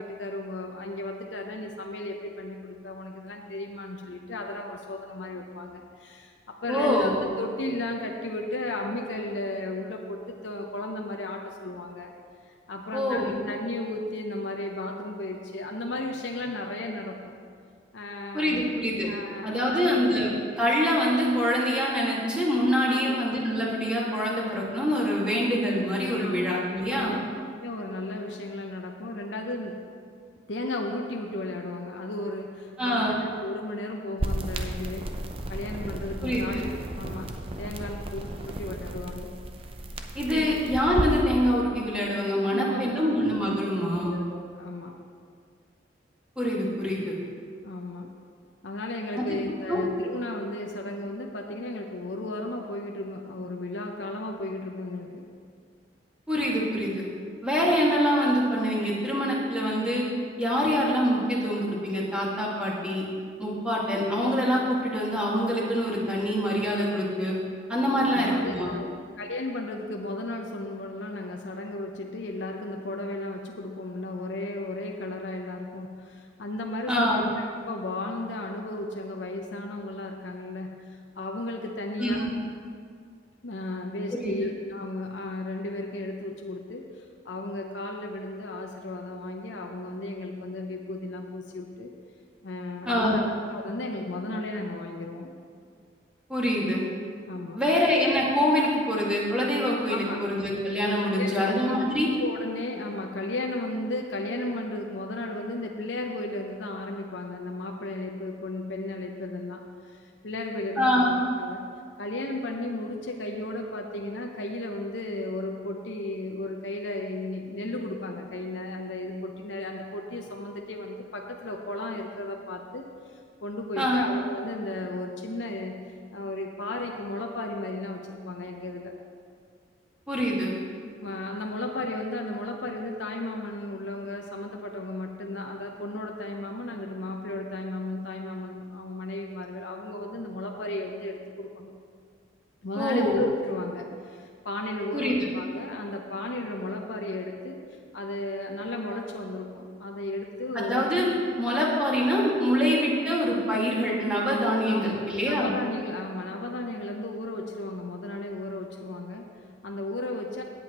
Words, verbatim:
வீட்டுக்காரு அங்கே வந்துட்டாருன்னா நீ சமையல் எப்படி பண்ணி கொடுப்ப, உனக்கு இதெல்லாம் தெரியுமான்னு சொல்லிட்டு அதெல்லாம் ஒரு சோதனை மாதிரி வைப்பாங்க. அப்புறம் வந்து தொட்டிலாம் கட்டி விட்டு அம்மிக்கல்ல உள்ள போட்டு குழந்தை மாதிரி ஆட்ட சொல்லுவாங்க. அப்புறம் தண்ணி தண்ணியை ஊற்றி இந்த மாதிரி பாத்ரூம் போயிடுச்சு, அந்த மாதிரி விஷயங்கள்லாம் நிறைய நடக்கும். புரியுது புரியுது. அதாவது அந்த கல்லை வந்து குழந்தையா நினைச்சு முன்னாடியே வந்து நல்லபடியா குழந்தை பிறக்கணும் ஒரு வேண்டுதல் மாதிரி ஒரு விழா இல்லையா? ஒரு நல்ல விஷயங்கள் நடக்கும். ரெண்டாவது தேங்காய் ஊட்டி விட்டு விளையாடுவாங்க. அது ஒரு ஒரு மணி நேரம் போகும் அந்த கல்யாணம் பண்ணுறது. ஆமாம், தேங்காய் ஊட்டி விளையாடுவாங்க. இது யார் வந்து தேங்காய் ஊட்டி விளையாடுவாங்க? மணப்பெண்ணும் மண மகளுமா? ஆமாம், புரியுது புரியுது. ஆமாம், அதனால் எங்களுக்கு இந்த திருமண வந்து சடங்கு வந்து பார்த்திங்கன்னா எங்களுக்கு ஒரு வாரமாக போய்கிட்டு இருக்கும், ஒரு விழா காலமாக போய்கிட்டு இருக்கும் எங்களுக்கு. புரியுது புரியுது. வேற என்னெல்லாம் வந்து பண்ணுவீங்க திருமணத்தில்? வந்து யார் யாரெல்லாம் முக்கியத்துவம் கொடுப்பீங்க? தாத்தா பாட்டி முப்பாட்டன் அவங்களெல்லாம் கூப்பிட்டு வந்து அவங்களுக்குன்னு ஒரு தனி மரியாதை கொடுத்து அந்த மாதிரிலாம் இருக்குமா? கல்யாணம் பண்ணுறதுக்கு முத நாள் சொன்னோம்லாம் நாங்கள் சடங்கு வச்சுட்டு எல்லாருக்கும் இந்த புடவையெல்லாம் வச்சு கொடுப்போம்ல, ஒரே ஒரே கலராக எல்லாருக்கும். அந்த மாதிரி இப்போ வாழ்ந்த அனுபவிச்சவங்க வயசானவங்களாம் இருக்காங்கல்ல, அவங்களுக்கு தனியாக வேஷ்டி அவங்க ரெண்டு பேருக்கும் எடுத்து வச்சு கொடுத்து அவங்க காலில் விழுந்து ஆசீர்வாதம் வாங்கி அவங்க வந்து எங்களுக்கு வந்து விபூதிலாம் பூசி விட்டு அது வந்து எங்களுக்கு முத நாளே நாங்கள் வாங்கிடுவோம். புரியுது. வேற என்ன? கோவிலுக்கு போறது, குலதெய்வ கோயிலுக்கு போறது, கல்யாணம் முடிஞ்சு அந்த மாதிரி உடனே. ஆமா, கல்யாணம் வந்து கல்யாணம் பண்றதுக்கு முத நாள் வந்து இந்த பிள்ளையார் கோயில இருந்து தான் ஆரம்பிப்பாங்க. அந்த மாப்பிள்ளை அழைப்பு, பொன் பெண் அழைப்பு, இதெல்லாம் பிள்ளையார் கோயில கல்யாணம் பண்ணி முடிச்ச கையோட பார்த்தீங்கன்னா கையில வந்து ஒரு பொட்டி, ஒரு கையில நெல் கொடுப்பாங்க கையில. அந்த இது பொட்டி அந்த பொட்டியை சுமந்துட்டே வந்து பக்கத்துல குளம் இருக்கிறத பார்த்து கொண்டு போயிட்டு அவங்க வந்து அந்த ஒரு சின்ன ஒரு பாறைக்கு முளைப்பாரி மாதிரிலாம் வச்சுருப்பாங்க எங்கள் இதில். புரியுது. அந்த முளைப்பாரி வந்து அந்த முளைப்பாரி வந்து தாய்மாமன் உள்ளவங்க சம்மந்தப்பட்டவங்க மட்டும்தான். அதாவது பொண்ணோட தாய்மாமன், அங்கிட்டு மாப்பிள்ளையோட தாய்மாமன், தாய்மாமன் அவங்க மனைவிமார்கள் அவங்க வந்து அந்த முளைப்பாரியை வந்து எடுத்து கொடுக்கணும். முதல்ல ஊற வச்சுருவாங்க, பானையில் ஊற வச்சுருப்பாங்க. அந்த பானையோட முளைப்பாரியை எடுத்து அது நல்லா முளைச்சி வந்திருக்கும், அதை எடுத்து. அதாவது முளைப்பாரினா முளைவிட்ட ஒரு பயிர்கள், நவதானியங்கள் இல்லையா? நவதானியங்கள். ஆமாம், நவதானியங்கள் வந்து ஊற வச்சிருவாங்க, முத நாளே ஊற வச்சிருவாங்க. அந்த ஊற வச்ச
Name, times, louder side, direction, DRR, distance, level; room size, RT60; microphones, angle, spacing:
voice 1, 0.0-12.1 12.5-17.3 17.9-18.6 19.0-20.1 22.9-23.3 25.3-25.6 26.2-26.6 26.9-27.2 27.6-29.9 30.5-35.2 35.5-36.7 37.0-39.3 40.3-40.5 42.5-43.2 43.6-45.0 47.6-48.2 48.6-55.3 68.0-68.9 69.2-82.2 83.4-91.9 92.4-95.3 97.3-97.6 99.9-100.2 101.2-101.8 102.2-111.7 112.0-128.9 131.0-141.7 142.6-150.9 154.6-160.4, left 2 dB, 90° left, 2 dB, 0.7 m, -34 dB
voice 2, 6.7-7.2 12.9-13.4 18.3-19.1 19.4-20.3 20.6-27.2 32.8-33.2 36.2-36.6 40.1-44.2 46.4-47.1 49.1-49.3 49.7-49.8 56.3-57.1 57.4-60.0 60.4-63.0 63.4-67.3 67.7-68.7 76.9-77.2 82.0-82.1 84.2-84.3 92.9-93.2 96.3-96.8 97.6-102.1 110.8-111.1 123.8-124.0 130.1-130.5 142.8-143.2 144.9-145.1 150.5-151.1 151.4-155.5, equal, 5° right, -5 dB, 1.9 m, -25 dB
sound 1, 34.2-41.2, right 1 dB, 30° right, 0.7 m, -33 dB
17.5 x 7.8 x 3.0 m, 2.1 s
head